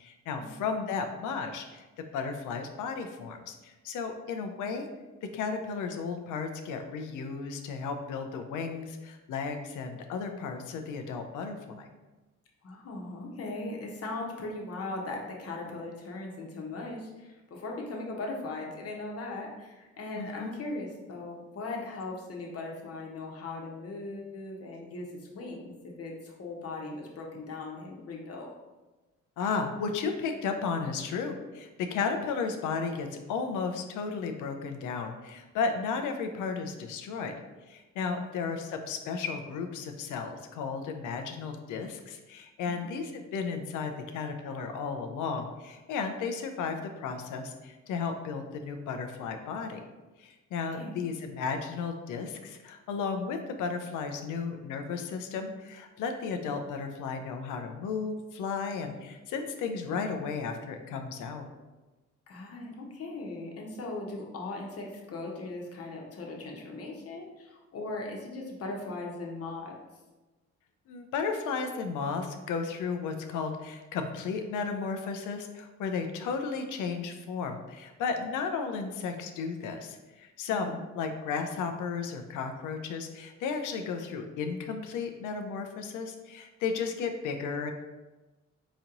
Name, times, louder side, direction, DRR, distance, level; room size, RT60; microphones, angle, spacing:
voice 1, 0.0-1.8 2.1-4.9 5.3-11.9 20.2-20.6 29.4-37.3 37.7-49.8 50.2-61.5 70.9-87.7, left 5 dB, 85° left, 6 dB, 0.6 m, -34 dB
voice 2, 12.6-28.5 38.0-38.6 50.7-51.1 62.3-69.7 80.6-80.7, left 2 dB, 50° left, -1 dB, 1.1 m, -39 dB
4.2 x 3.0 x 3.8 m, 1.1 s
cardioid pair, 90°, 30 cm